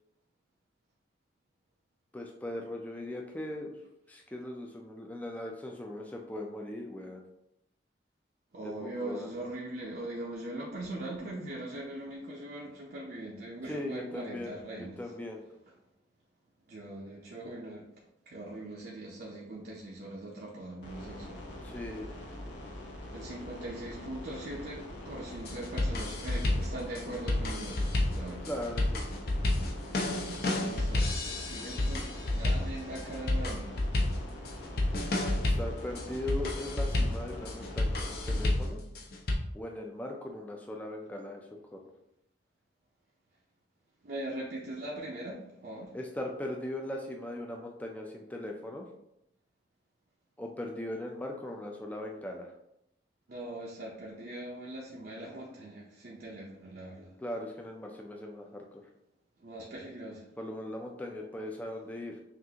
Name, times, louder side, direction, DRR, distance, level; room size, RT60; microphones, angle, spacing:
voice 1, 2.1-3.7 4.1-7.2 8.6-9.3 13.7-15.4 21.6-22.2 28.5-29.2 35.4-38.8 39.5-41.5 41.7-41.8 45.9-48.8 50.4-52.5 57.2-58.8 60.4-62.2, left 1 dB, 10° left, 1 dB, 0.4 m, -39 dB
voice 2, 8.5-15.0 16.7-17.9 18.3-21.4 23.1-28.5 29.5-29.7 30.5-31.1 31.4-33.7 44.0-45.9 53.3-57.1 59.4-60.3, right 1 dB, 55° right, -4 dB, 0.6 m, -41 dB
sound 1, 20.8-38.5, left 1 dB, 75° left, 1.0 m, -44 dB
sound 2, 25.3-39.3, left 1 dB, 55° left, 0.6 m, -30 dB
6.0 x 2.5 x 2.8 m, 0.80 s
head